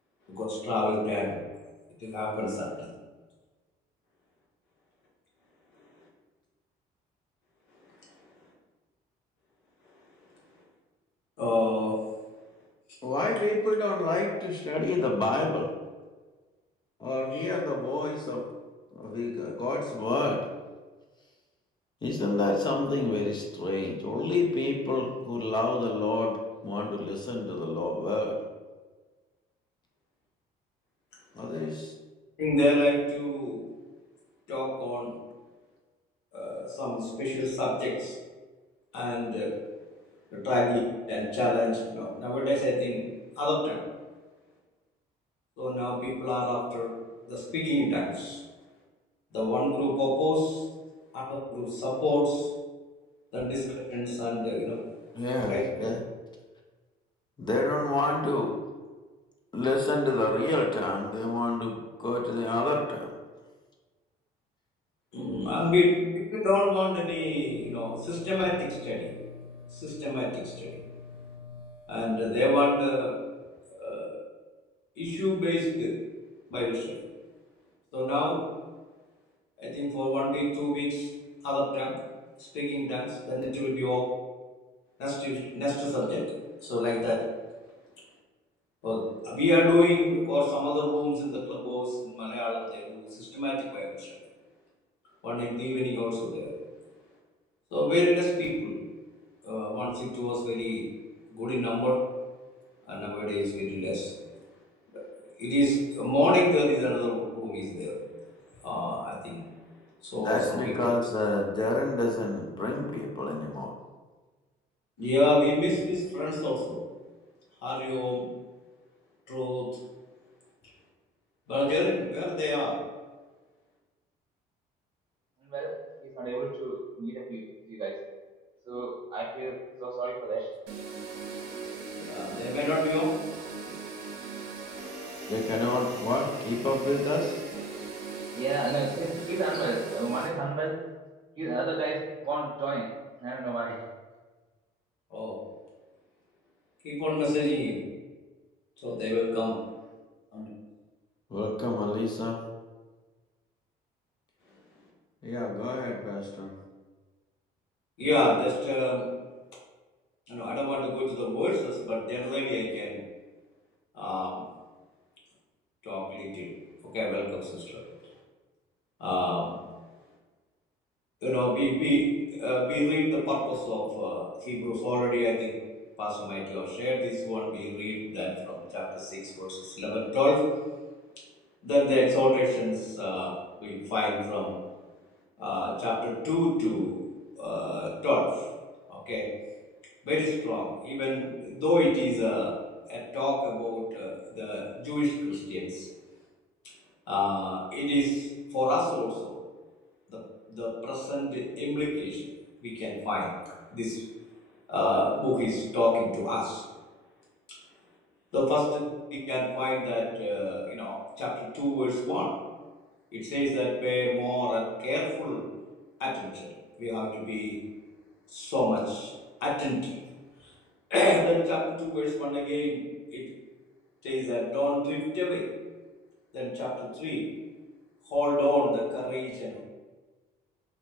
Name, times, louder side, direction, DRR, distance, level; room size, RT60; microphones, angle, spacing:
voice 1, 0.3-1.4 2.0-2.7 11.4-12.0 17.3-17.5 32.4-33.6 34.5-35.1 36.3-38.2 38.9-39.5 40.3-40.8 41.1-43.1 43.4-43.8 45.6-46.9 47.3-48.4 49.3-50.6 51.1-52.5 53.3-54.8 55.5-55.6 65.1-66.0 66.3-69.1 69.7-70.8 71.9-73.2 73.8-74.1 75.0-75.9 76.5-77.0 77.9-78.4 79.6-81.1 81.4-81.9 82.4-84.0 85.0-86.2 86.6-87.2 88.8-94.2 95.2-96.5 97.7-98.7 99.4-100.9 101.3-102.0 102.9-104.1 104.9-105.0 105.4-108.0 108.6-109.4 110.0-110.7 115.0-116.8 117.6-118.3 119.3-119.7 121.5-122.7 132.0-133.0 145.1-145.4 146.8-147.8 148.8-149.6 150.3-150.5 158.0-159.1 160.3-163.0 163.9-164.4 165.8-166.5 166.9-167.8 169.0-169.5 171.2-172.0 172.4-175.5 176.0-180.4 181.6-183.3 183.6-184.5 185.4-187.0 187.4-188.4 188.9-189.3 190.0-192.6 192.9-195.9 197.1-199.3 200.1-200.2 200.5-202.3 202.6-204.1 204.7-206.6 207.5-207.6 208.3-208.7 209.3-212.3 213.1-215.4 216.0-217.6 218.3-219.1 219.4-220.0 220.4-220.5 220.9-222.8 223.1-223.3 224.0-225.4 226.3-227.2 228.1-229.6, left 1 dB, 90° left, -4 dB, 1.0 m, -28 dB
voice 2, 13.0-15.7 17.0-18.5 19.0-20.4 22.0-26.4 26.6-28.4 31.3-31.9 55.1-56.0 57.4-58.6 59.5-63.1 110.2-113.7 135.3-137.4 151.3-152.4 155.2-156.5, left 2 dB, 25° left, 0 dB, 0.4 m, -29 dB
sound 1, 67.2-72.6, left 4 dB, 55° left, 0.8 m, -45 dB
voice 3, 126.0-127.4 127.7-127.9 128.7-129.5 129.8-130.5 138.3-140.8 141.4-142.9 143.2-143.8, right 3 dB, 30° right, -5 dB, 0.5 m, -32 dB
sound 2, 130.7-140.3, right 3 dB, 85° right, 0.6 m, -39 dB
2.6 x 2.1 x 2.9 m, 1.3 s
cardioid pair, 110°, 17 cm